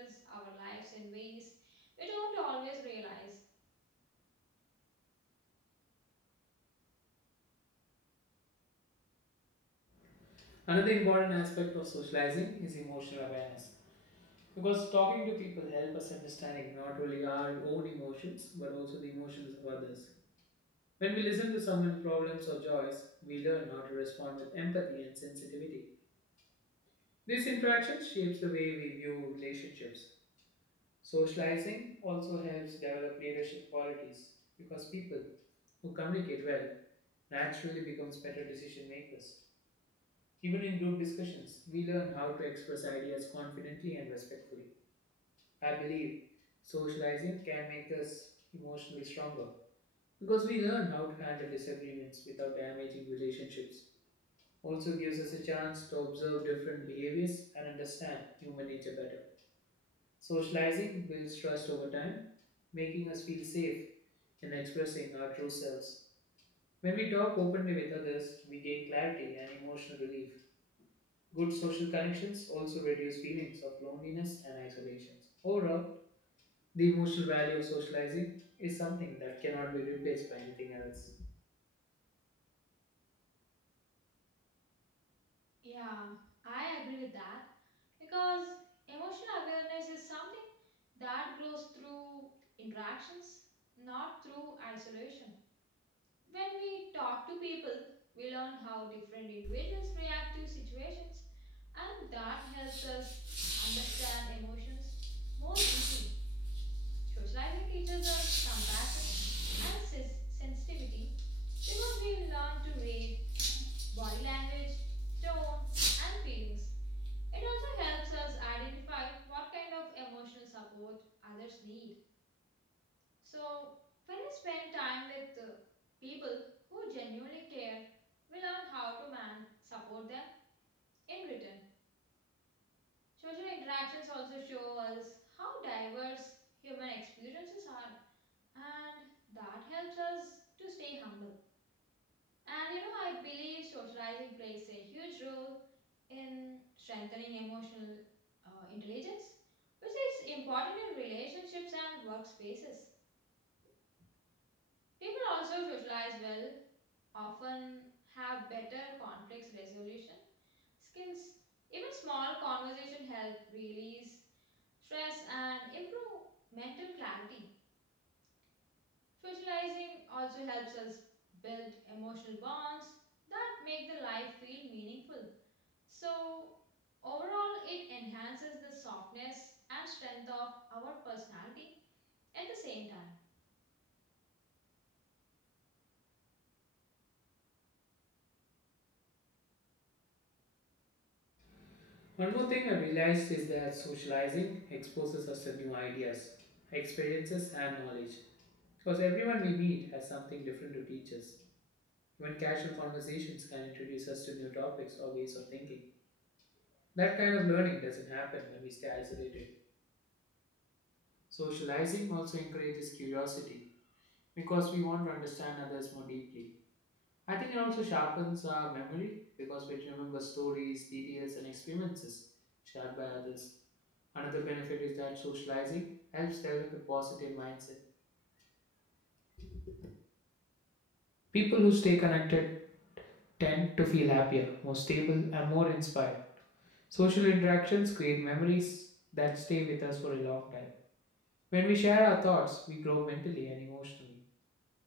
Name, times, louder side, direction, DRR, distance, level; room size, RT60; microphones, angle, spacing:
voice 1, 0.0-3.4 85.6-86.2 86.4-87.4 88.0-88.6 88.9-90.5 91.0-92.3 92.6-93.4 93.8-95.3 96.3-97.9 98.1-101.1 101.7-103.2 103.5-104.9 105.4-106.1 107.2-109.1 109.6-111.1 111.6-113.1 113.9-114.8 115.2-115.6 116.0-116.7 117.3-120.9 121.2-121.9 123.2-123.7 124.1-125.6 126.0-126.4 126.7-127.8 128.3-129.4 129.7-130.3 131.1-131.6 133.2-136.3 136.6-137.9 138.5-141.3 142.4-145.5 146.1-148.0 148.4-149.3 149.8-152.8 155.0-156.6 157.1-160.2 160.9-161.3 161.7-164.2 164.8-166.2 166.5-167.4 169.2-171.0 171.4-172.9 173.3-175.3 175.9-176.5 177.0-181.7 182.3-183.2, right 2 dB, 55° right, -5 dB, 1.1 m, -43 dB
voice 2, 10.3-13.7 14.5-20.1 21.0-25.8 27.3-30.0 31.0-34.3 34.6-35.3 35.8-36.7 37.3-39.3 40.4-44.6 45.6-46.1 46.7-48.3 48.5-49.5 50.2-53.8 54.6-59.2 60.2-62.2 62.7-63.8 64.4-66.0 66.8-70.3 71.3-75.1 75.4-75.9 76.7-78.3 78.6-81.1 191.5-196.3 196.7-198.2 198.8-201.3 202.2-205.8 207.0-209.5 211.4-213.6 214.4-216.5 217.3-222.2 222.7-223.5 224.1-227.8 229.4-229.9 231.3-232.5 233.0-233.1 233.4-236.2 236.9-238.9 239.1-240.7 241.5-244.2, left 2 dB, 40° left, -1 dB, 0.6 m, -36 dB
sound 1, 99.4-119.3, right 1 dB, 25° right, 0.7 m, -38 dB
3.2 x 2.5 x 3.1 m, 0.62 s
head